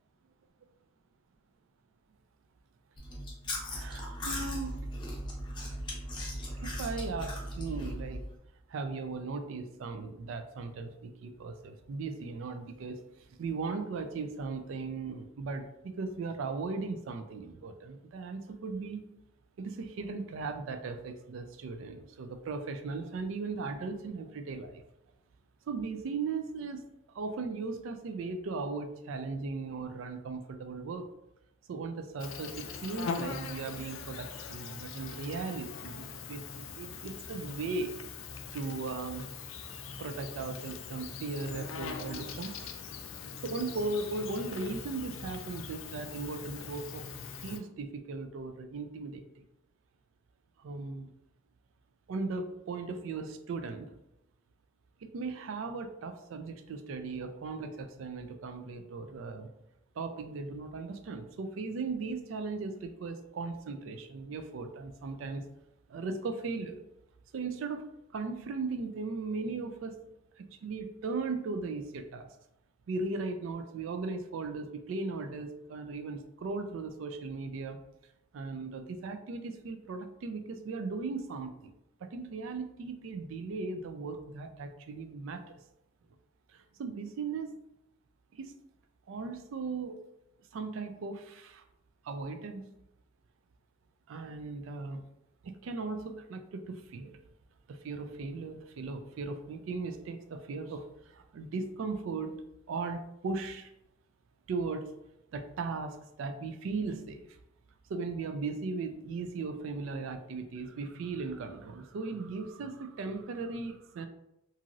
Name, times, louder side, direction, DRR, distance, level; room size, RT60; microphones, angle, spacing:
Chewing mastication, 3.0-8.3, equal, 25° left, 0.6 m, -38 dB
voice 1, 3.7-4.9 6.6-8.2 8.7-19.0 19.6-24.8 25.7-26.9 27.1-31.1 31.7-37.9 38.5-39.2 40.0-42.7 43.4-47.0 47.4-49.5 50.6-51.1 52.1-53.9 55.0-59.5 60.0-65.5 65.9-66.8 67.3-70.0 70.4-72.3 72.9-77.8 78.3-81.7 82.0-85.4 86.5-87.6 88.3-88.5 89.1-90.0 90.5-91.6 92.0-92.7 94.1-95.0 95.4-97.2 97.7-103.7 104.5-104.9 105.3-107.4 107.9-114.1, right 4 dB, 90° right, 7 dB, 0.3 m, -37 dB
Insect, 32.2-47.6, left 5 dB, 85° left, 0.4 m, -42 dB
2.9 x 2.6 x 2.5 m, 0.85 s
head